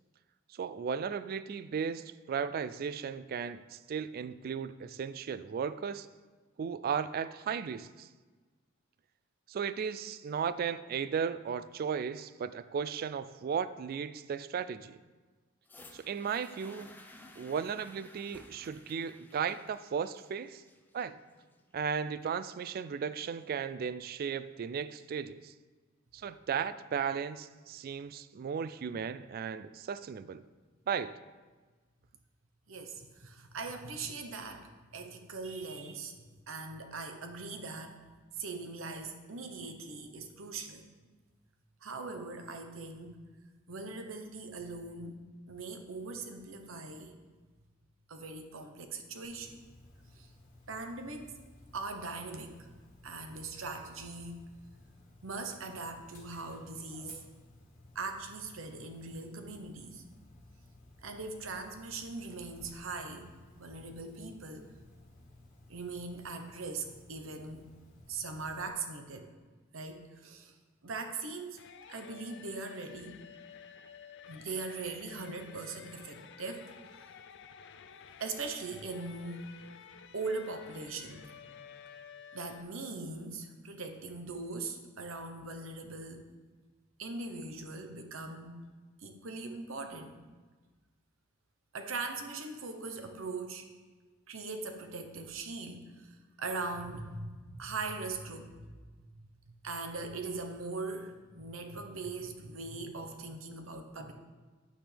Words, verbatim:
So, vulnerability based privatization can still include essential workers who are at high risks. So, it is not an either or choice, but a question of what leads the strategy. So, in my view, vulnerability should give, guide the first phase, right? And the transmission reduction can then shape the next stages. So, that balance seems more human and sustainable, right? Yes, I appreciate that ethical lens and I agree that saving lives immediately is crucial. However, I think vulnerability alone may oversimplify a very complex situation. Pandemics are dynamic and the strategy must adapt to how disease actually spread in real communities. And if transmission remains high, vulnerable people remain at risk even some are vaccinated, right? Vaccines, I believe they are ready. They are rarely one hundred percent effective, especially in older population. That means protecting those around vulnerable individual become equally important. A transmission focused approach creates a protective shield around high risk group and uh, it is a more network based way of thinking about public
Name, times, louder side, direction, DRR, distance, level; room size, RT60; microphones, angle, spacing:
voice 1, 0.5-6.1 6.6-8.1 9.5-15.0 15.9-16.9 17.4-20.6 20.9-21.2 21.7-25.5 26.1-30.4 30.9-31.1, right 7 dB, 45° right, 15 dB, 0.3 m, -35 dB
sound 1, 15.7-23.7 24.5-24.6, left 1 dB, 10° left, 0.6 m, -56 dB
voice 2, 32.7-38.0 38.4-40.8 41.8-43.2 43.7-45.2 45.5-47.1 48.1-49.6 50.1-50.3 50.7-51.3 51.7-52.7 53.0-54.4 55.2-57.2 57.9-60.0 61.0-63.3 63.6-64.7 65.7-67.6 68.1-69.3 69.7-70.6 70.8-71.6 71.9-73.2 74.3-76.7 77.0-77.1 78.2-79.5 80.1-81.3 82.3-86.3 87.0-88.6 89.0-90.2 91.7-93.6 94.3-98.7 99.0-104.1, right 3 dB, 75° right, 6 dB, 1.0 m, -41 dB
Dog, 49.2-68.7, left 1 dB, 40° left, 1.6 m, -57 dB
sound 2, 71.6-82.6, left 7 dB, 60° left, 0.4 m, -52 dB
9.3 x 8.8 x 3.4 m, 1.3 s
head